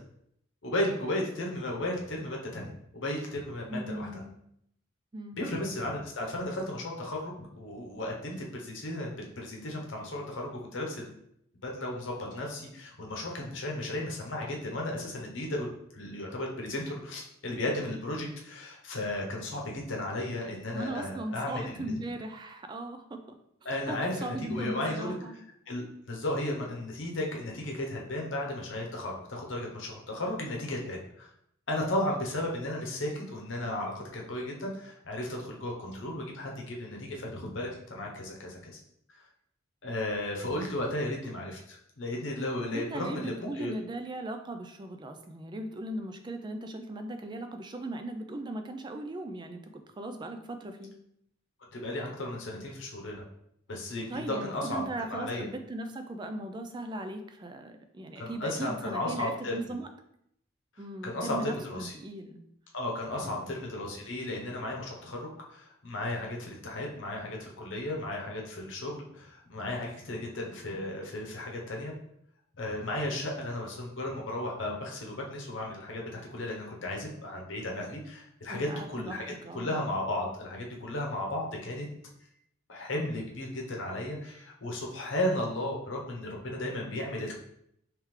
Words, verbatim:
وباقي وباقي الترم وباقي الترم مادة تانية، وباقي الترم مادة لوحدها. إمم. بيفرق بس عدد الساعات، فأنا دخلت مشروع التخرُّج و وقدّمت الpresentation الpresentation بتاع مشروع التخرُّج وكنت لابس البدلة ومضبّط نَفْسي، والمشروع كان مشاريع مشاريع مسمّعة جدًا، وأنا أساسًا الleader اللي يعتبر الpresenter اللي بيقدّم الproject، فكان صعب جدًا عليّا إن أنا أنا أصلًا أعمل صوَّرت ال امبارح آه. أنا موقف عارف صعب النتيجة و جدًا وعايز أقول لِك بصراحة. ال بالضبط هي م النتيجة النتيجة كانت هتبان بعد مشاريع التخرُّج، تاخُد درجة مشروع التخرُّج النتيجة تبان. أنا طبعًا بسبب إن أنا مش ساكت وإن أنا علاقاتي كانت قوية جدًا، عرفت أدخُل جوّه الcontrol وأجيب حد يجيب لي النتيجة، فقال لي: "خُد بالك أنت معاك كذا، كذا، كذا." آآ فقُلت وقتها يا ريتني ما عرفت، لإن لو طَب ل أنت ليه برغم اللي بتقول ب إن ده ليه علاقة بالشغل أصلًا؟ يعني ليه بتقول إن مشكلة إن أنت شِلت مادة كان ليها علاقة بالشغل، مع إنك بتقول ده ما كانش أول يوم، يعني أنت كنت خلاص بقى لك فترة فيه؟ كنت بقى لي أكتر من سنتين في الشغلانة، بس يمكن ده طيب كان المفروض أصعب أنت ترم خلاص عليّا. ثبِّتت نَفْسك وبقى الموضوع سهل عليك، ف يعني كان أكيد، أسهل أكيد كان سنتين أصعب عرفت تنظّم ترم. وقتك. إمم، كان أصعب الترم ترم نَفْسه كان دراسي. تقيل. آه، كان أصعب ترم دراسي ليه؟ لإن أنا معايا مشروع تخرُّج، معايا حاجات في الاتحاد، معايا حاجات في الكُلّية، معايا حاجات في الشغل، معايا حاجات كتيرة جدًا في في في حاجات تانية، آآ معايا الشقة اللي أنا بس مجرّد ما باروّح ب باغسل وباكنس وباعمل الحاجات بتاعتي كُلّها لإن أنا كنت عازب عن بعيد عن أهلي، الحاجات فأنت دي قعدت كل الحاجات دي لوحدك آه. كُلّها مع بعض، الحاجات دي كُلّها مع بعض كانت حِمل كبير جدًا عليّا، وسبحان الله برغم إن ربنا دايمًا بيعمل الخ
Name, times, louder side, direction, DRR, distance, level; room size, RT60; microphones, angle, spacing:
voice 1, 0.6-2.7 3.0-4.2 5.4-9.1 9.4-11.1 11.6-22.0 23.6-25.1 25.7-31.3 31.7-38.8 39.1-39.2 39.8-43.7 51.7-53.2 53.7-54.8 55.1-55.5 58.2-59.7 61.0-61.9 62.7-71.9 72.6-81.9 82.7-87.3, left 1 dB, 65° left, 0 dB, 0.9 m, -34 dB
voice 2, 3.7-4.3 5.1-5.4 20.7-23.2 23.9-25.4 42.7-50.9 54.1-59.9 60.8-62.4 63.2-63.5 78.5-79.8, right 1 dB, 20° right, 7 dB, 0.3 m, -38 dB
3.6 x 3.2 x 3.2 m, 0.74 s
head